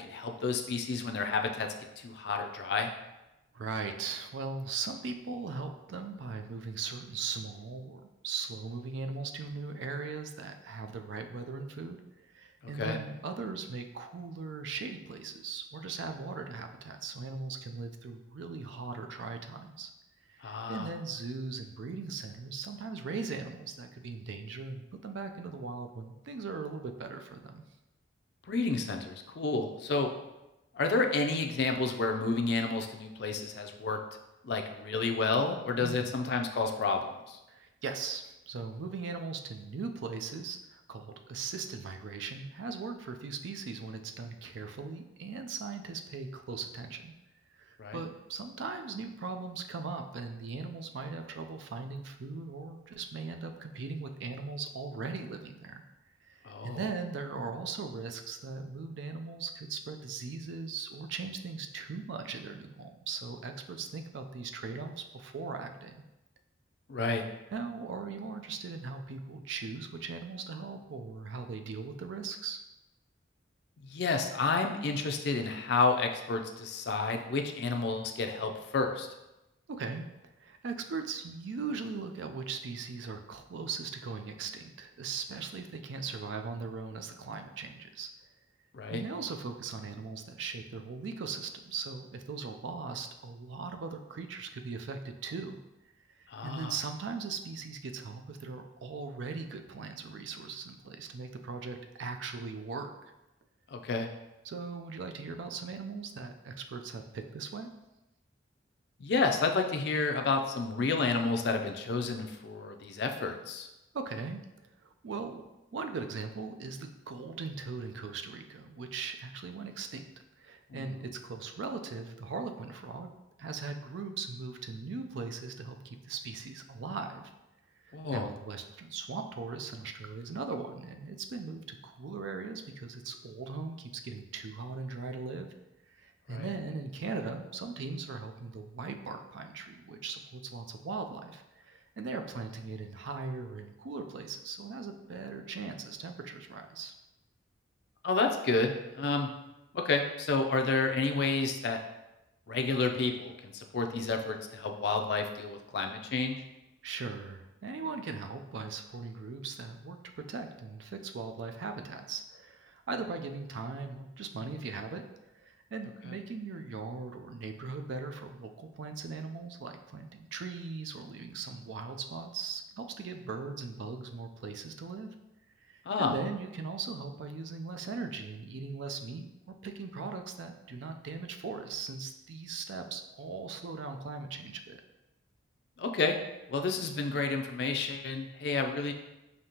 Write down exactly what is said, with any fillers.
can help those species when their habitats get too hot or dry? Right. Well, some people help them by moving certain small or slow moving animals to new areas that have the right weather and food. And Okay. then others make cooler, shady places or just add water to habitats so animals can live through really hot or dry times. And then Ah, zoos and breeding centers sometimes raise animals that could be in danger and put them back into the wild when things are a little bit better for them. breeding centers. Cool. So, are there any examples where moving animals to new places has worked like really well, or does it sometimes cause problems? Yes, so moving animals to new places, called assisted migration, has worked for a few species when it's done carefully and scientists pay close attention. Right? But sometimes new problems come up and the animals might have trouble finding food or just may end up competing with animals already living there. And Oh, then there are also risks that moved animals could spread diseases or change things too much in their new home. So experts think about these trade offs before acting. right. Now, are you more interested in how people choose which animals to help or how they deal with the risks? Yes, I'm interested in how experts decide which animals get help first. Okay. Experts usually look at which species are closest to going extinct, especially if they can't survive on their own as the climate changes. And they Right? also focus on animals that shape their whole ecosystem, so if those are lost, a lot of other creatures could be affected too. And then Ah, sometimes a species gets help if there are already good plans or resources in place to make the project actually work. okay. So, would you like to hear about some animals that experts have picked this way? Yes, I'd like to hear about some real animals that have been chosen for these efforts. Okay. Well, one good example is the golden toad in Costa Rica, which actually went extinct. And its Ooh, close relative, the harlequin frog, has had groups move to new places to help keep the species alive. Now, the whoa, western swamp tortoise in Australia is another one, and it's been moved to cooler areas because its old home keeps getting too hot and dry to live. And right. then in Canada, some teams are helping the white bark pine tree, which supports lots of wildlife. And they are planting it in higher and cooler places, so it has a better chance as temperatures rise. Oh, that's good. Um, okay, so are there any ways that regular people can support these efforts to help wildlife deal with climate change? Sure, anyone can help by supporting groups that work to protect and fix wildlife habitats, either by giving time or just money if you have it. And Okay. making your yard or neighborhood better for local plants and animals, like planting trees or leaving some wild spots, helps to give birds and bugs more places to live. And then you Ah, can also help by using less energy and eating less meat or picking products that do not damage forests, since these steps all slow down climate change a bit. okay. Well, this has been great information. Hey, I really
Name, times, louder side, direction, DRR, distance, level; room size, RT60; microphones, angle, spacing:
voice 1, 0.0-1.7 2.0-2.9 12.8-13.0 20.4-20.9 28.5-30.1 30.8-34.0 34.4-37.4 47.8-48.0 56.4-56.8 66.9-67.2 73.8-79.1 88.7-89.0 96.3-96.7 103.7-104.1 109.0-113.7 120.7-120.9 127.9-128.3 136.3-136.4 148.0-149.3 149.7-151.8 152.5-156.4 175.9-176.1 185.8-186.2 186.5-188.9, left 3 dB, 55° left, 4 dB, 0.4 m, -30 dB
voice 2, 3.5-19.9 20.3-27.6 35.8-36.1 37.5-47.1 47.6-55.8 56.2-66.0 67.5-72.6 79.7-80.1 80.4-88.1 88.9-95.6 96.2-103.1 104.4-107.7 113.9-114.4 114.8-115.4 115.7-120.0 120.4-123.1 123.4-127.3 127.8-135.5 135.9-146.9 156.8-175.1 175.7-184.8, right 4 dB, 75° right, 6 dB, 0.4 m, -39 dB
5.1 x 2.8 x 2.8 m, 0.96 s
head